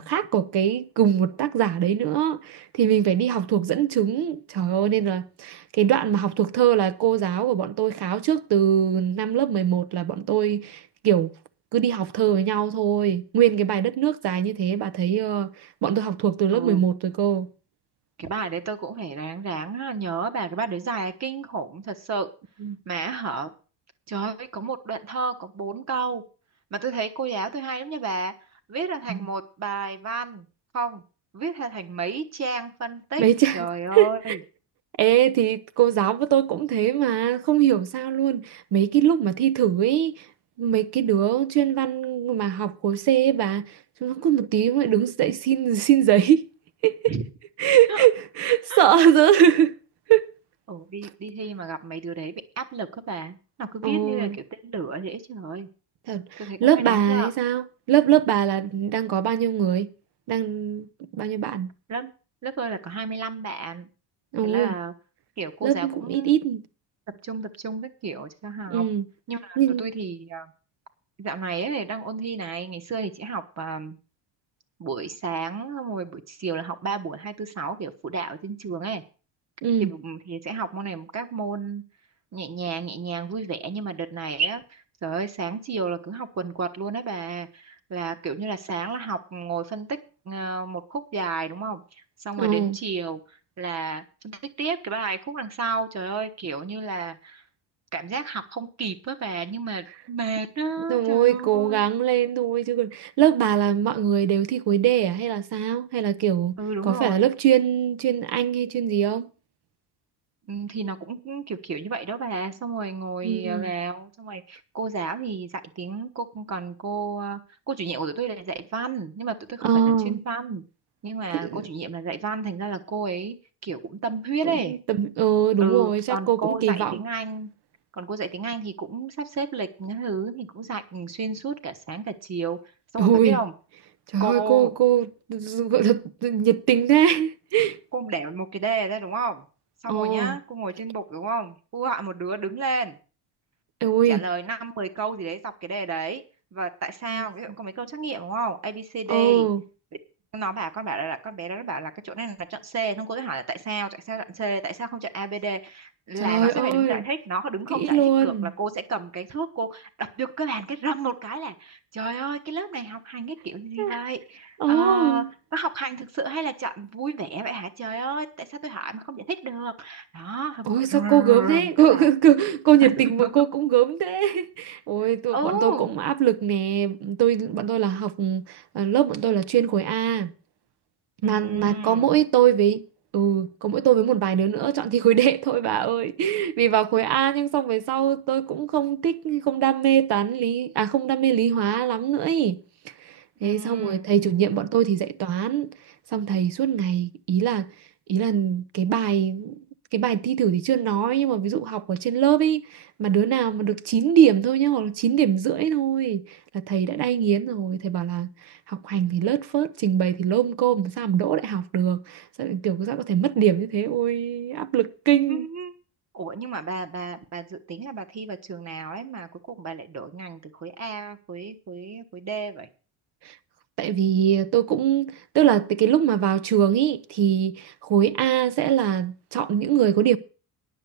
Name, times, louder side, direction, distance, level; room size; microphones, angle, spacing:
voice 1, 0.0-11.3 11.7-15.5 15.8-17.5 22.6-22.8 29.1-29.2 33.2-33.7 33.9-34.4 35.0-40.2 40.6-43.8 44.0-46.4 46.8-47.0 47.6-49.7 50.1-50.3 53.8-54.4 56.1-59.9 60.3-60.9 61.1-61.7 64.3-64.8 65.6-66.6 68.7-69.0 69.6-69.9 79.6-79.9 92.4-92.8 100.9-106.6 106.9-109.3 113.2-113.7 119.6-120.2 121.4-121.6 124.4-127.0 133.0-133.4 134.1-137.8 139.9-140.3 143.8-144.2 147.1-147.3 149.1-149.6 156.2-157.0 157.7-158.5 163.8-164.0 164.6-165.3 170.7-180.3 181.2-182.8 183.1-192.6 193.4-195.7 196.1-197.7 198.1-199.6 199.9-208.3 208.7-215.5 223.3-223.4 223.8-230.2, right 10 dB, 65° right, 0.9 m, -22 dB
voice 2, 16.5-16.8 18.2-22.3 22.9-23.5 24.1-26.2 26.7-28.3 28.7-30.5 30.7-31.0 31.3-33.2 33.5-34.4 47.1-47.3 47.9-48.0 48.7-48.9 50.7-55.7 56.4-57.3 61.9-62.1 62.4-63.9 64.4-64.9 65.4-66.3 67.2-68.8 69.3-70.5 71.2-74.0 74.8-79.0 79.8-81.8 82.3-90.0 90.2-91.8 92.2-93.2 93.6-97.4 97.9-101.9 106.6-107.3 110.5-117.4 117.7-120.6 121.0-123.4 123.6-124.8 125.6-127.5 128.0-132.6 132.9-133.5 134.2-134.7 137.9-139.5 139.8-143.0 144.1-146.2 146.5-149.5 150.3-165.2 165.5-172.1 172.8-173.4 175.0-175.9 181.2-182.1 193.4-194.1 215.3-215.7 216.1-222.7, right 5 dB, 35° right, 1.4 m, -31 dB
10.0 x 6.8 x 7.8 m
cardioid pair, 130°, 44 cm